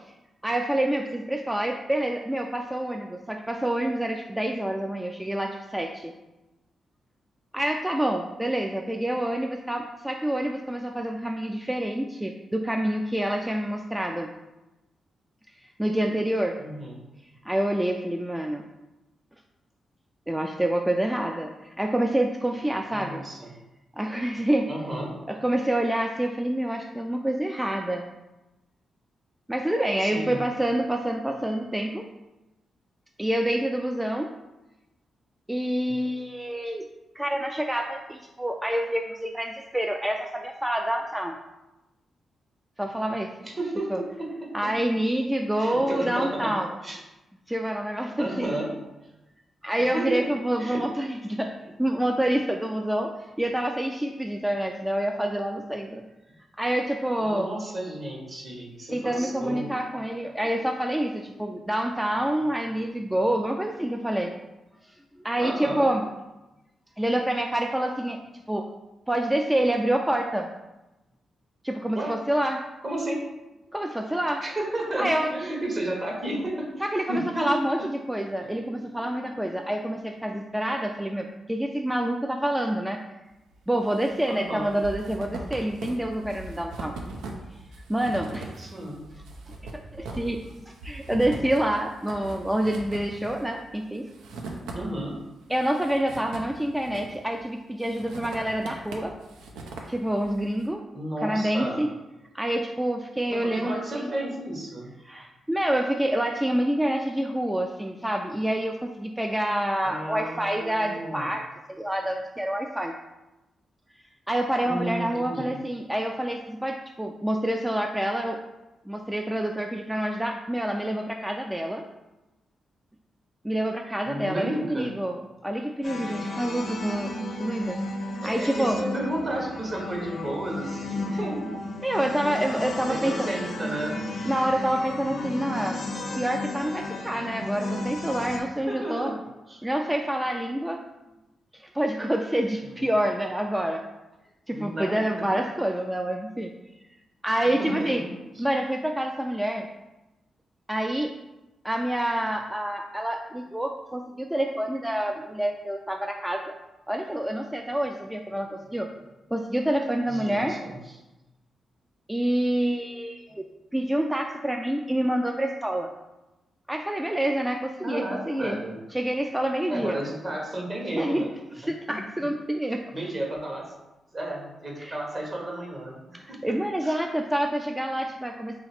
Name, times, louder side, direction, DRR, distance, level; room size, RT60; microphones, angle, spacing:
voice 1, 0.4-6.1 7.5-14.3 15.8-16.6 17.4-18.6 20.3-23.2 24.0-24.7 25.3-28.0 29.5-32.0 33.2-34.3 35.5-36.9 37.2-41.4 42.8-43.3 43.9-44.0 44.5-46.7 47.5-48.5 49.6-51.5 51.8-53.1 53.4-56.0 56.6-57.5 58.9-64.3 65.2-66.1 67.0-68.2 68.5-68.7 69.1-70.5 71.6-72.6 73.7-74.4 75.0-75.3 76.8-83.0 83.7-86.9 87.9-88.7 89.7-94.1 95.5-99.1 99.9-100.8 101.2-101.9 102.3-104.1 105.0-111.4 111.7-112.9 114.3-118.4 118.9-121.8 123.4-127.1 127.4-127.8 128.2-128.8 131.8-133.3 134.2-135.8 136.1-139.1 139.6-140.8 141.5-143.8 144.5-146.5 147.2-148.0 148.4-149.7 150.7-151.1 151.6-156.5 156.9-158.9 159.3-160.6 160.8-161.0 162.1-163.4 163.7-165.9 166.7-168.6 168.9-170.0 171.0-171.3 171.5-172.8 174.8-175.0 176.1-178.6, right 1 dB, 10° right, 2 dB, 0.3 m, -27 dB
voice 2, 16.6-17.0 22.9-23.5 24.7-25.1 30.0-30.5 43.4-44.5 45.6-46.5 46.8-47.0 48.2-48.7 49.8-50.3 50.6-50.8 57.2-59.7 65.4-65.8 71.9-72.2 72.8-73.2 74.4-77.5 84.3-84.7 88.6-89.1 94.7-95.1 100.9-101.8 103.3-104.9 109.8-111.3 114.6-115.6 124.0-124.9 128.2-131.4 132.9-133.9 138.7-139.1 139.5-139.6 142.6-142.8 144.5-145.3 147.4-148.0 148.3-148.4 160.1-160.8 167.8-168.8 169.7-171.3 171.9-172.0 172.9-173.7 174.1-176.4 176.8-176.9, right 1 dB, 45° right, -1 dB, 1.3 m, -32 dB
sound 1, 83.5-84.1 84.4-95.2 95.5-97.3 97.8-100.5, right 2 dB, 85° right, 0.4 m, -40 dB
sound 2, 125.8-138.4, left 2 dB, 60° left, 0.6 m, -34 dB
3.1 x 2.8 x 4.3 m, 1.0 s
hypercardioid pair, 40°, 0 cm